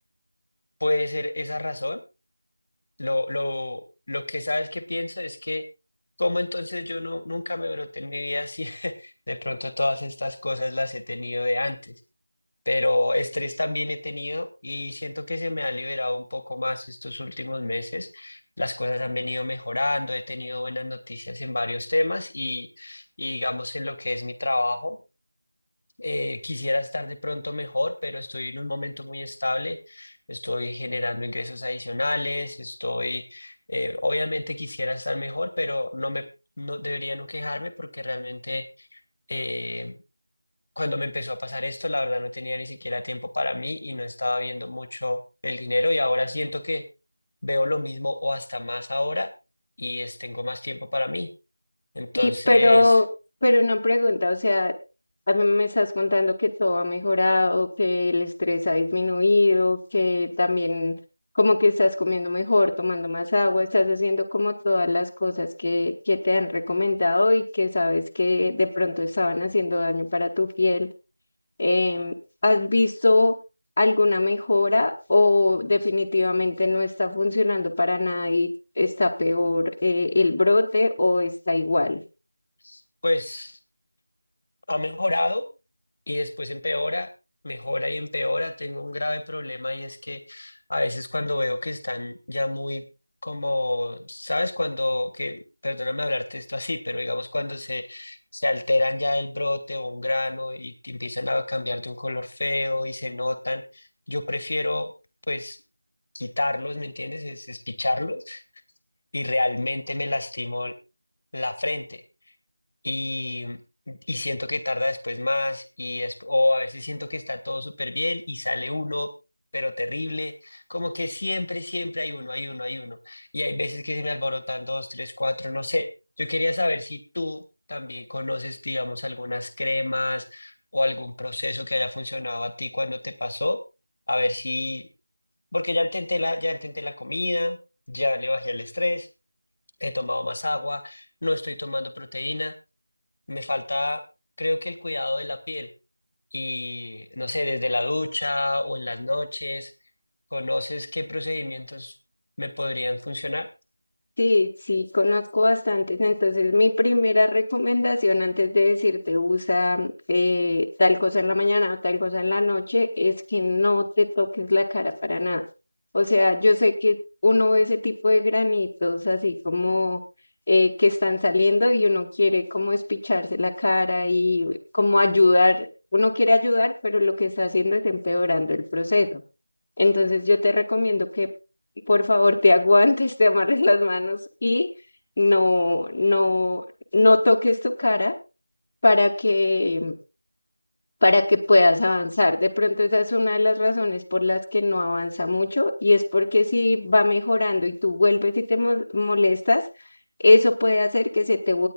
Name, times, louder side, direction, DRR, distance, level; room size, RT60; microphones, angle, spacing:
voice 1, 0.8-2.0 3.0-5.6 6.2-11.9 12.7-25.0 26.0-36.2 36.6-39.0 39.3-40.0 40.8-46.8 47.4-49.3 49.8-51.3 51.9-53.0 82.6-83.6 84.7-85.5 86.1-87.1 87.4-92.8 93.2-104.9 105.3-105.6 106.1-108.4 109.1-110.7 111.3-112.0 112.8-113.6 113.9-119.1 119.5-125.9 126.2-127.4 127.7-133.6 134.1-134.9 135.5-137.6 137.9-139.1 139.8-142.5 143.3-144.0 144.4-145.7 146.3-149.7 150.3-151.9 152.4-153.5, left 2 dB, 45° left, 11 dB, 1.4 m, -28 dB
voice 2, 52.1-53.0 53.4-54.7 55.3-61.0 61.4-70.9 71.6-72.2 72.4-73.3 73.8-78.5 78.8-82.0 154.2-165.4 165.9-167.0 167.2-170.0 170.5-179.2 179.8-181.3 181.9-184.7 185.2-186.6 186.9-188.1 188.8-189.9 191.0-199.6 200.2-201.7, left 2 dB, 30° left, -3 dB, 1.3 m, -21 dB
23.5 x 9.5 x 2.3 m, 0.28 s
figure-of-eight pair, 170°, 0 cm